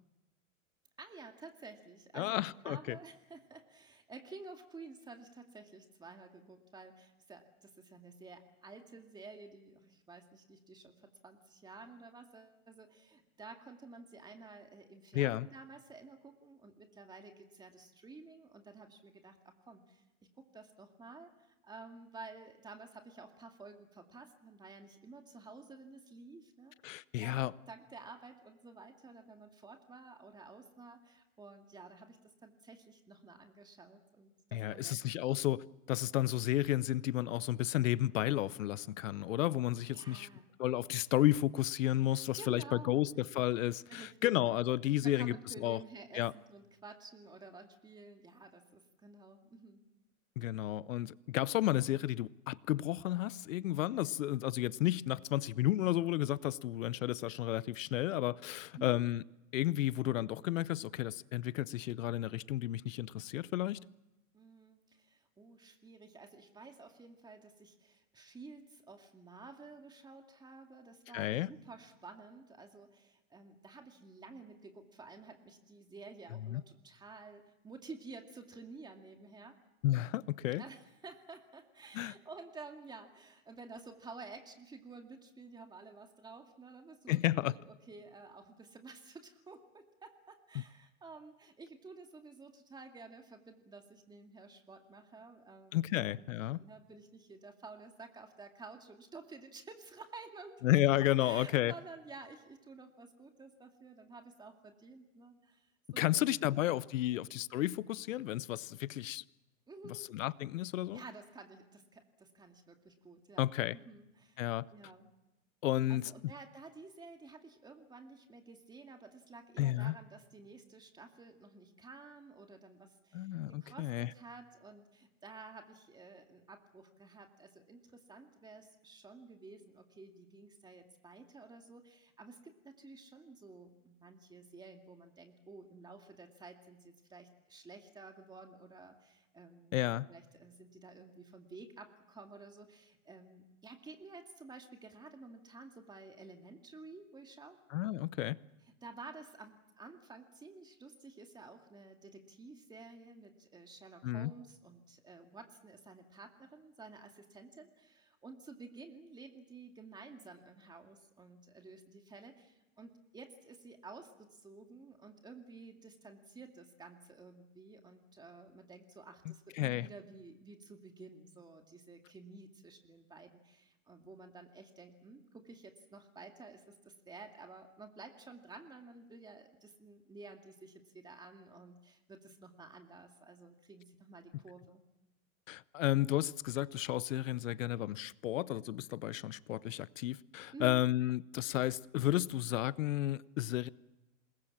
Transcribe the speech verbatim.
Ah ja, tatsächlich. Also, ich Ah, habe okay. äh, „King of Queens“ habe ich tatsächlich zweimal geguckt, weil ist ja das ist ja 'ne sehr alte Serie, die ach, ich weiß nicht, lief die schon vor zwanzig Jahren oder was? Also, da konnte man sie einmal, äh, im Fernsehen Ja. damals ja immer gucken und mittlerweile gibt's ja das Streaming und dann habe ich mir gedacht: „Ach komm, ich gucke das noch mal“, ähm, weil damals habe ich auch paar Folgen verpasst. Man war ja nicht immer zu Hause, wenn es lief, ne? Ähm, Ja. dank der Arbeit und so weiter oder wenn man fort war oder aus war. Und ja, da habe ich das tatsächlich noch mal angeschaut und das Ja, war ist es nicht auch so, dass es dann so Serien sind, die man auch so 'n bisschen nebenbei laufen lassen kann, oder? Wo man sich jetzt nicht Ja. voll auf die Story fokussieren muss, was vielleicht bei Genau. Ghost der Fall ist. Richtig. Genau, also die Da Serien kann man gibt es schön auch. nebenher Ja. essen und quatschen oder was spielen. Ja, das ist genau. Mhm. Genau. Und gab's auch mal 'ne Serie, die du abgebrochen hast irgendwann? Das äh, also jetzt nicht nach zwanzig Minuten oder so, wo du gesagt hast, du entscheidest da schon relativ schnell, aber, Mhm. ähm, irgendwie, wo du dann doch gemerkt hast: „Okay, das entwickelt sich hier grade in 'ne Richtung, die mich nicht interessiert“, vielleicht? Hm. Oh, schwierig. Also, ich weiß auf jeden Fall, dass ich „Shields of Marvel“ geschaut habe. Das war Okay. super spannend. Also, ähm, da habe ich lange mitgeguckt. Vor allem hat mich die Serie auch Mhm. immer total motiviert zu trainieren nebenher. Okay. Und dann, ja, wenn da so Power-Action-Figuren mitspielen, die haben alle was drauf, ne, dann bist du Ja. motiviert, okay, äh, auch 'n bisschen was zu tun. Ähm, ich tue das sowieso total gerne verbinden, dass ich nebenher Sport mache. Ähm, Okay, dann, ja. ne, bin ich nicht hier der faule Sack auf der Couch und stopfe hier die Chips rein und Ja, genau, okay. sondern ja, ich ich tue noch was Gutes dafür, dann habe ich's auch verdient, ne? So Kannst du dich dabei auf die auf die Story fokussieren, wenn's was wirklich was Mhm. zum Nachdenken ist oder so? Ja, das kann ich das ka das kann ich wirklich gut, ja. Okay, Mhm. ja. Ja. Also, Und und da da die Serie, die habe ich irgendwann nicht mehr gesehen, aber das lag eher Ja. daran, dass die nächste Staffel noch nicht kam oder dann was Ah, okay. gekostet hat und da habe ich, äh, 'n Abbruch gehabt. Also, interessant wär's schon gewesen, okay, wie ging's da jetzt weiter oder so. Aber es gibt natürlich schon so manche Serien, wo man denkt: „Oh, im Laufe der Zeit sind sie jetzt vielleicht schlechter geworden oder, ähm, Ja. vielleicht, äh, sind die da irgendwie vom Weg abgekommen oder so.“ Ähm, ja, geht mir jetzt zum Beispiel gerade momentan so bei „Elementary“, wo ich schaue. Ah, okay. Da war das am Anfang ziemlich lustig, ist ja auch 'ne Detektivserie mit, äh, Sherlock Mhm. Holmes und, äh, Watson ist seine Partnerin, seine Assistentin. Und zu Beginn leben die gemeinsam im Haus und, äh, lösen die Fälle. Und jetzt ist sie ausgezogen und irgendwie distanziert das Ganze irgendwie und, äh, man denkt so: „Ach, das wird nie Okay. wieder wie wie zu Beginn“, so diese Chemie zwischen den beiden, äh, wo man dann echt denkt: „Hm, gucke ich jetzt noch weiter? Ist es das wert?“ Aber man bleibt schon dran, weil man will ja wissen, nähern die sich jetzt wieder an und wird es noch mal anders? Also, kriegen sie noch mal die Okay. Kurve? Ähm, du hast jetzt gesagt, du schaust Serien sehr gerne beim Sport, also du bist dabei schon sportlich aktiv. Mhm. Ähm, das heißt, würdest du sagen, Seri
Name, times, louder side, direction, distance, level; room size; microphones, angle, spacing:
voice 1, 1.0-11.0 11.2-35.0 39.9-40.5 42.1-43.0 43.9-44.3 45.0-49.8 58.8-59.1 64.3-79.6 80.6-96.2 96.5-100.6 101.2-106.8 107.1-107.2 109.7-110.1 110.9-114.4 114.7-115.1 115.9-139.8 140.1-147.6 148.7-184.8 190.5-190.8, right 3 dB, 10° right, 2.3 m, -52 dB
voice 2, 2.1-3.0 15.1-15.5 26.8-27.5 34.5-40.3 40.6-45.4 45.6-45.8 46.1-46.3 50.4-59.2 59.5-63.8 71.1-71.5 76.4-76.6 79.8-80.6 81.9-82.1 87.1-87.5 90.5-90.6 95.7-96.6 100.6-101.7 106.0-109.2 110.1-111.0 113.4-113.8 114.4-114.7 115.6-116.0 119.6-120.0 123.1-124.1 139.7-140.1 147.7-148.4 154.0-154.3 169.3-169.9 185.5-193.7, left 14 dB, 70° left, 0.8 m, -32 dB
27.5 x 21.0 x 7.4 m
hypercardioid pair, 145°, 41 cm